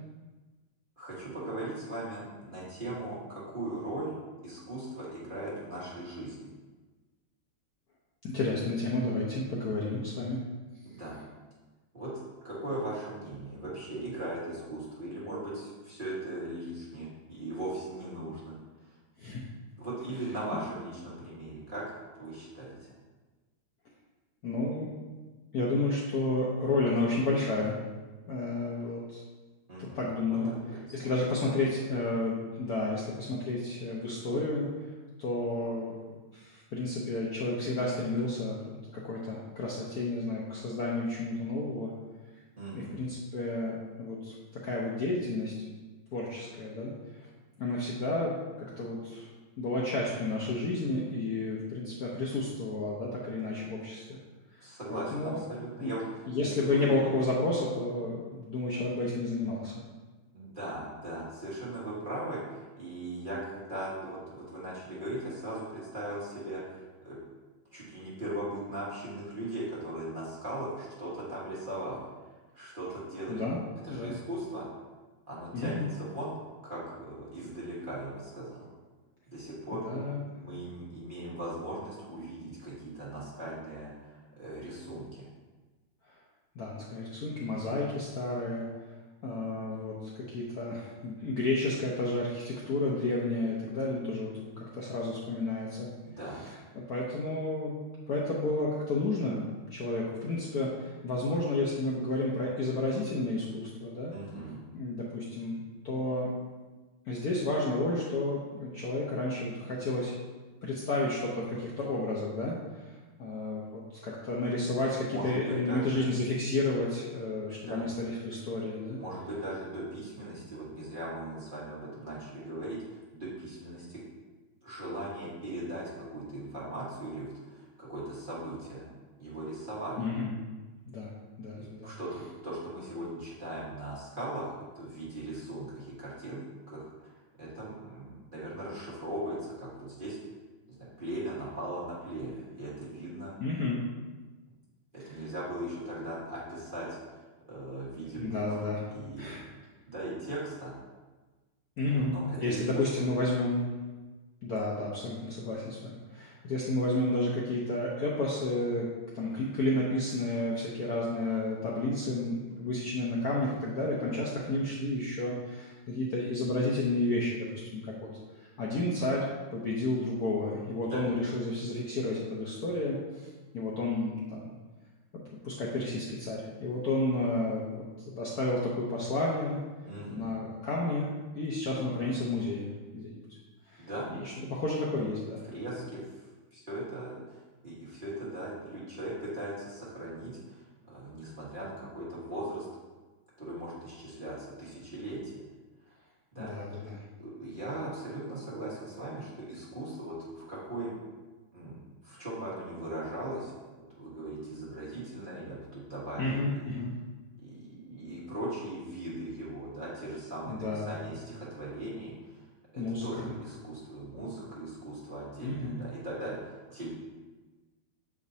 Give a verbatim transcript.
Хочу поговорить с вами на тему, какую роль искусство играет в нашей жизни. Интересная тема, давайте поговорим с вами. Да. Вот какое ваше мнение? Вообще играет искусство или, может быть, все это лишнее и вовсе не нужно? Вот или на вашем личном примере, как вы считаете? Ну, я думаю, что роль, она очень большая. Э, вот, т так Мгм. Вот думаю. так вы Если даже считаете. посмотреть, э, да, если посмотреть, э, в историю, то, в принципе, человек всегда стремился вот к какой-то красоте, не знаю, к созданию чего-то нового. И, в Мгм. принципе, вот такая вот деятельность творческая, да, она всегда как-то вот была частью нашей жизни и, в принципе, она присутствовала, да, так или иначе в обществе. Согласен Поэтому, абсолютно. Я вот вот если бы не было такого запроса, то, думаю, человек бы этим не занимался. Да, да, совершенно вы правы. И я когда вот вот вы начали говорить, я сразу представил себе, э, чуть ли не первобытно-общинных людей, которые на скалах что-то там рисовали, что-то делали. Да, Это же да. искусство. Оно Мгм. тянется вон как, э, издалека, я бы сказал. До сих пор Да. мы им имеем возможность увидеть какие-то наскальные, э, рисунки. Да, насколько рисунки, мозаики старые, а, вот какие-то г греческая та же архитектура древняя и так далее, тоже вот как-то сразу вспоминается. Да. А поэтому это было как-то нужно человеку. В принципе, возможно, если мы говорим про изобразительное искусство, да, Мгм. м, допустим, то здесь важна роль, что человек раньше вот хотелось представить что-то в каких-то образах, да, а, вот как-то нарисовать какие-то Может быть, элементы жизни, даже зафиксировать, э, чтобы они да. остались в истории, да. Может быть, даже до письменности, вот не зря мы с вами об этом начали говорить, до письменности желание передать какую-то информацию или вот какое-то событие, его рисовали. Мгм. Да, да, И да. что-то, то, что мы сегодня читаем на скалах, вот в виде рисунках и картинках, это, наверное, расшифровывается, как вот здесь, не знаю, племя напало на племя. И это видно. Мгм. Это нельзя было еще тогда описать, э, в виде букв Да-да-да. и, да, и текста. Э, Мгм. но это Если, видно. допустим, мы возьмем да, да, абсолютно согласен с вами. Вот если мы возьмем даже какие-то эпосы, к там кли клинописные всякие разные таблицы, м, высеченные на камнях и так далее, там часто к ним шли еще какие-то изобразительные вещи. Допустим, как вот один царь победил другого, и вот он Да. решил зафи зафиксировать это в истории. И вот он там, п пускай персидский царь, и вот он, э, вот оставил такое послание Мгм. на камне, и сейчас оно хранится в музее где-нибудь. Да. И что-то похожее такое есть, да. Фрески, все это и и всё это, да, лю человек пытается сохранить, э, несмотря на какой-то возраст, который может исчисляться тысячелетиями, да. Да-да-да. Э, я абсолютно согласен с вами, что искусство, вот в какой, м, в чем бы оно ни выражалось, вот вы говорите изобразительное, я бы тут добавил Мгм, и мгм. и и прочие виды его, да, те же самые Да. написания стихотворений. Это Музыка. тоже искусство, и музыка, искусство отдельное, Мгм. да, и так далее. Тель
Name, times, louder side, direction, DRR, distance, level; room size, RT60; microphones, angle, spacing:
voice 1, 1.0-4.1 4.4-6.5 10.8-11.2 11.9-12.1 12.4-18.6 19.8-22.8 29.7-30.0 30.3-31.1 31.4-31.5 42.6-43.0 54.6-57.0 60.3-67.2 67.7-72.1 72.5-73.4 73.8-74.7 75.3-76.4 76.6-78.6 79.3-79.8 80.3-85.3 96.1-96.4 104.1-104.6 115.0-116.0 117.5-117.9 119.0-124.0 124.6-128.9 129.2-130.1 131.6-137.1 137.4-140.2 140.8-143.3 145.0-147.0 147.5-149.3 149.9-150.7 151.9-152.8 170.8-171.1 179.8-180.4 183.8-184.1 185.5-186.2 186.5-192.7 193.4-195.4 196.3-196.5 196.8-200.9 201.5-201.8 202.0-203.5 204.0-206.8 207.4-212.4 212.7-216.9, right 1 dB, 30° right, -9 dB, 1.3 m, -39 dB
voice 2, 8.2-10.4 19.2-19.4 20.5-20.6 24.4-24.9 25.5-27.8 28.3-29.2 29.8-30.5 30.9-34.7 35.2-41.9 42.7-45.5 46.1-46.9 47.6-49.3 49.6-54.2 54.9-55.4 55.8-55.9 56.3-59.7 73.3-73.6 73.9-74.1 75.5-75.9 79.7-80.3 86.1-86.2 86.5-88.7 89.2-95.9 96.4-97.7 98.1-99.4 99.7-104.1 104.7-106.3 107.1-110.1 110.6-112.9 113.2-119.0 130.0-130.4 130.9-131.1 131.4-131.9 143.4-143.8 145.0-145.2 148.2-148.8 149.2-149.4 151.8-152.2 152.4-153.7 154.4-158.9 159.1-168.1 168.4-173.3 173.5-174.4 175.4-179.6 180.1-181.1 181.3-182.7 182.9-183.2 183.7-185.4 185.7-185.8 196.4-197.0 206.2-206.9 210.5-210.9 212.8-213.3 215.4-215.8, left 2 dB, 60° left, -4 dB, 1.0 m, -31 dB
7.0 x 5.1 x 2.7 m, 1.3 s
omnidirectional pair, 2.3 m